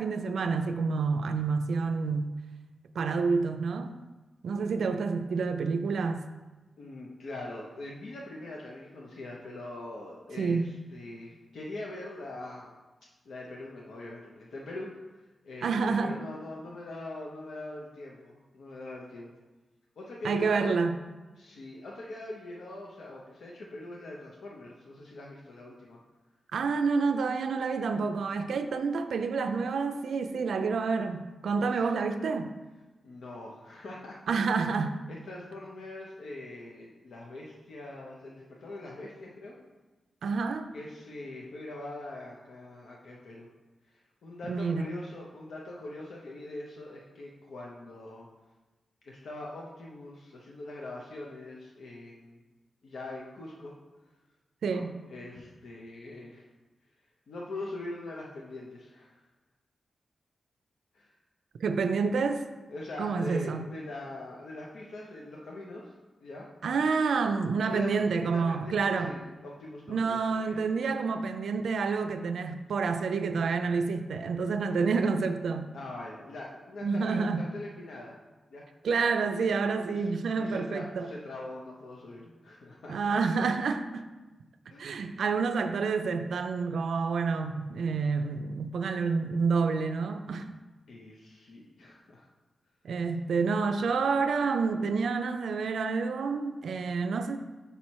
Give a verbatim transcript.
fin de semana, así como animación para adultos, ¿no? No sé si te gusta ese estilo de películas. Mm, claro, eh, vi la primera también conocida, pero Sí. este, quería ver la, la de Perú, no, obviamente, porque está en Perú, este, pero no, no, no me da, no me da el tiempo, no me da el tiempo. Otra que ha Hay que llegado, verla. sí, otra que ha llegado, o sea, o que se ha hecho en Perú es la de Transformers, no sé si la has visto, la última. Ah, no, no, todavía no la vi tampoco. Es que hay tantas películas nuevas. Sí, sí, la quiero ver. Contame, ¿vos la viste? No. Es Transformers, eh, las bestias, el despertar de las bestias, creo, Ajá. que se fue grabada acá, acá en Perú. Un dato Mira. curioso, un dato curioso que vi de eso es que cuando estaba Optimus haciendo las grabaciones en, ya en Cusco, ¿no? Sí. Este, no pudo subir una de las pendientes. ¿Qué pendientes? O sea, ¿Cómo es eso? de, de la, de las pistas, de los caminos, ¿ya? Ah, una Una, pendiente, una como, pendiente, sí, claro. Optimus no pudo No subir. entendía como pendiente algo que tenés por hacer y que todavía no lo hiciste. Entonces no entendía el concepto. Ah, vale, la, una cartera, cartera empinada, ¿ya? Claro, sí, ahora sí. Se, tra- se Perfecto. trabó, no pudo subir. Ah, algunos actores están como, bueno, eh, pónganle un doble, ¿no? Y sí. Este, no, yo ahora tenía ganas de ver algo, eh, no sé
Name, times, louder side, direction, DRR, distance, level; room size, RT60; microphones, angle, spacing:
voice 1, 0.0-2.4 3.0-3.9 4.4-6.2 10.4-10.7 15.6-16.2 20.2-21.0 26.5-32.5 34.3-35.0 40.2-40.7 44.5-44.9 54.6-54.9 61.6-62.4 63.0-63.7 66.6-69.1 69.9-75.7 76.8-77.5 78.8-81.1 82.9-84.0 84.8-90.5 92.8-97.4, right 4 dB, 85° right, 8 dB, 0.3 m, -28 dB
voice 2, 6.8-12.7 13.2-14.9 15.4-19.3 20.0-20.8 21.4-26.0 33.0-34.2 35.1-39.6 40.7-43.5 43.9-48.3 49.0-52.4 52.8-53.7 54.6-56.5 57.3-59.2 60.9-61.1 62.7-65.9 66.2-66.5 67.7-67.9 68.2-70.5 70.9-71.3 75.7-78.2 78.5-78.7 79.9-80.1 80.4-83.0 84.7-84.9 90.9-92.3, left 2 dB, 90° left, -2 dB, 0.7 m, -42 dB
5.4 x 4.5 x 4.2 m, 1.2 s
wide cardioid pair, 180°, 0 cm